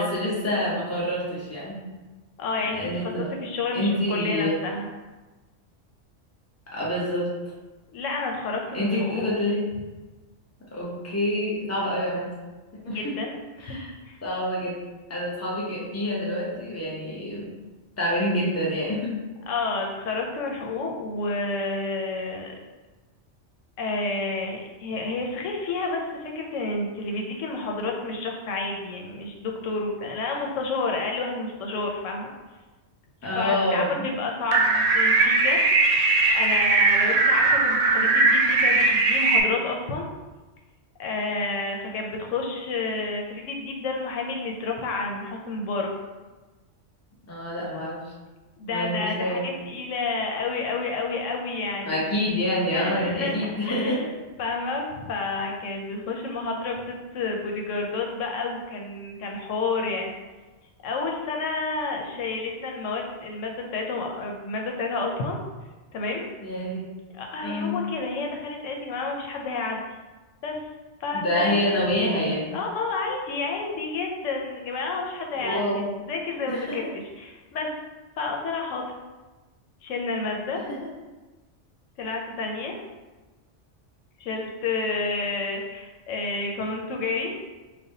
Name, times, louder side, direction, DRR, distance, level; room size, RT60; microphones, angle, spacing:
voice 1, 0.0-1.8 2.6-3.3 3.7-4.6 6.7-7.3 8.7-9.7 10.7-12.3 12.9-13.1 13.6-13.9 14.2-14.8 15.1-17.5 18.0-19.2 33.2-34.1 47.3-48.0 48.7-49.5 51.8-54.1 66.4-66.9 67.4-67.8 71.1-72.5 75.4-75.9 76.5-76.9 80.7-80.8, left 1 dB, 15° left, -6 dB, 0.7 m, -27 dB
voice 2, 2.4-4.9 7.9-9.3 12.8-14.2 19.5-22.5 23.8-32.3 33.2-40.1 41.0-45.9 48.6-52.0 52.7-54.0 54.4-60.1 60.8-65.4 65.9-66.2 67.2-69.8 70.4-70.6 71.0-71.6 72.5-75.6 76.1-76.8 77.2-77.7 78.2-78.8 79.8-80.6 82.0-82.8 84.2-87.3, left 3 dB, 90° left, 1 dB, 1.0 m, -30 dB
sound 1, 34.5-39.4, right 3 dB, 80° right, 0.9 m, -20 dB
5.1 x 2.2 x 2.7 m, 1.2 s
omnidirectional pair, 1.3 m